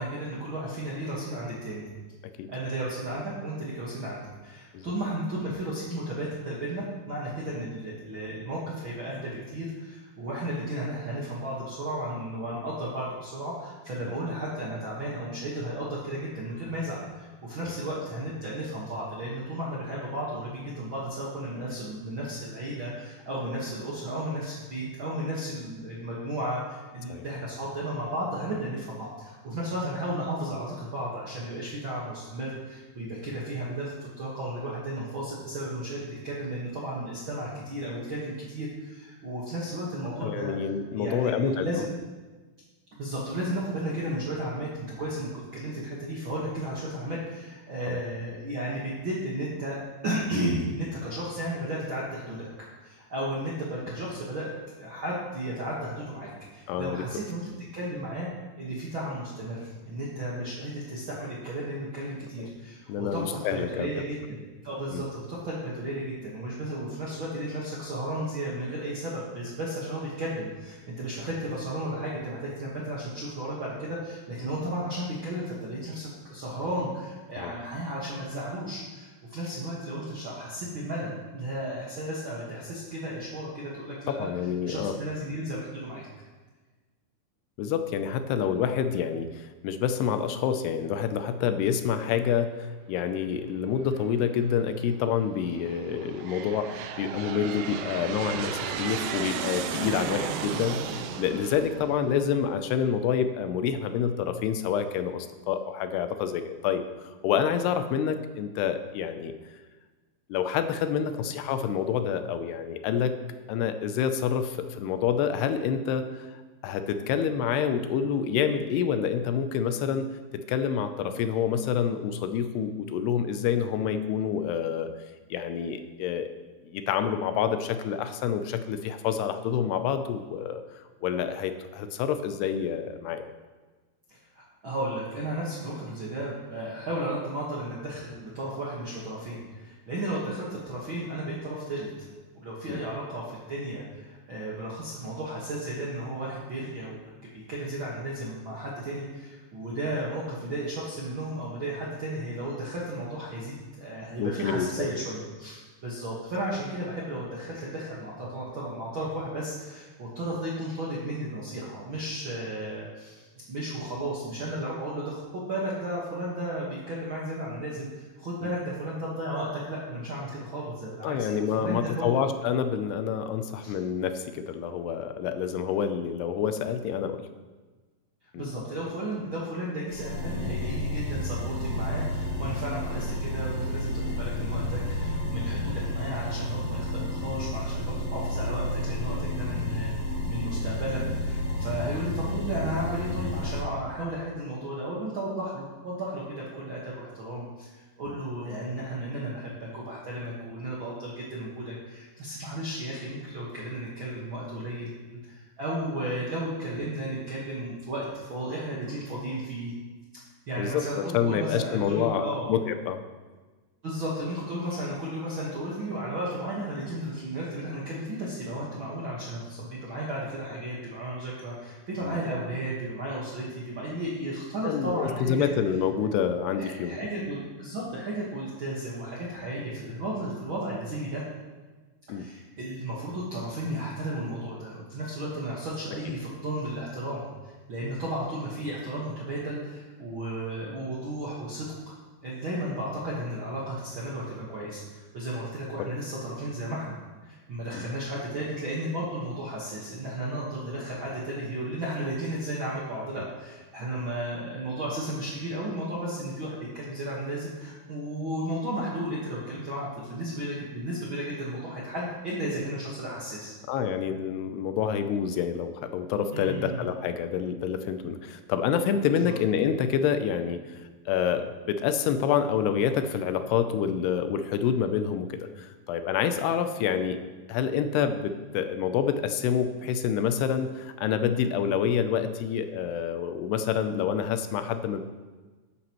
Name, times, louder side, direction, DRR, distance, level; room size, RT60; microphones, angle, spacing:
voice 1, 0.0-1.9 2.5-40.5 40.9-41.9 42.9-49.8 50.0-52.5 52.8-58.3 58.6-84.3 84.7-86.0 111.2-111.3 134.1-141.9 142.4-147.0 147.3-172.2 173.6-173.7 178.3-183.9 184.2-197.7 198.0-204.9 205.2-209.7 210.1-212.5 213.8-225.5 226.5-231.2 232.2-237.3 237.7-241.9 242.2-246.9 247.2-263.6 266.3-266.8 269.1-269.3, right 1 dB, 60° right, -6 dB, 1.3 m, -34 dB
voice 2, 40.1-41.7 47.9-48.0 56.7-57.0 62.4-62.5 62.9-63.9 64.9-65.1 77.4-77.5 84.1-85.0 87.6-109.3 110.3-113.2 113.5-116.3 116.6-124.9 125.3-126.3 126.6-130.6 131.0-133.3 142.7-142.8 154.2-154.9 168.4-168.5 171.0-177.3 178.3-178.5 198.1-198.2 210.6-213.0 222.0-222.2 224.6-227.0 232.1-232.3 245.8-245.9 247.7-247.9 263.7-270.8 271.1-277.2 277.5-285.0, left 8 dB, 85° left, 9 dB, 2.7 m, -28 dB
Aircraft, 93.9-94.5 95.2-102.8, right 7 dB, 85° right, 2.0 m, -34 dB
sound 1, 179.9-193.6, left 1 dB, 25° left, 3.3 m, -31 dB
13.5 x 9.4 x 3.1 m, 1.3 s
omnidirectional pair, 4.7 m